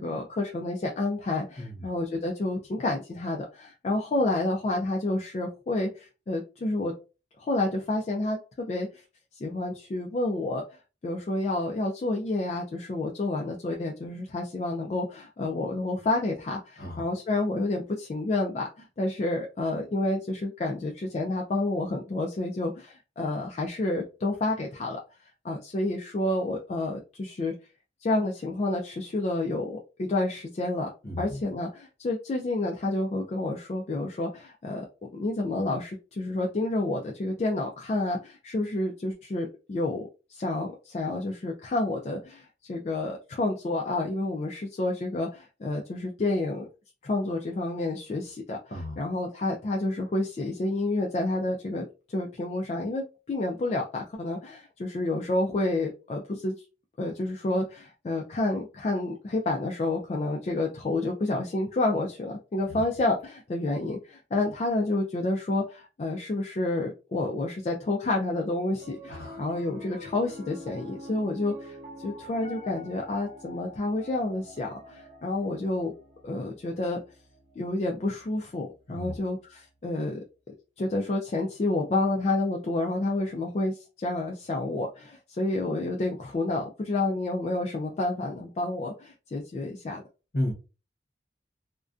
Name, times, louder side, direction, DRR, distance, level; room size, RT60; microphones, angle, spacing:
voice 1, 0.0-6.9 7.4-9.0 9.3-10.6 11.0-25.0 25.4-27.5 28.0-30.9 31.2-34.8 35.1-40.0 40.3-46.7 47.0-51.9 52.1-56.6 57.0-71.8 72.0-75.9 76.2-77.0 77.6-80.2 80.8-90.0, left 2 dB, 35° left, 1 dB, 0.3 m, -29 dB
voice 2, 31.0-31.4 48.7-49.0 62.7-62.8 69.1-69.4 78.9-79.1 90.3-90.5, left 1 dB, 55° left, 2 dB, 0.8 m, -33 dB
Piano, 68.7-79.1, left 1 dB, 45° right, 0.6 m, -46 dB
2.5 x 2.2 x 2.3 m, 0.32 s
head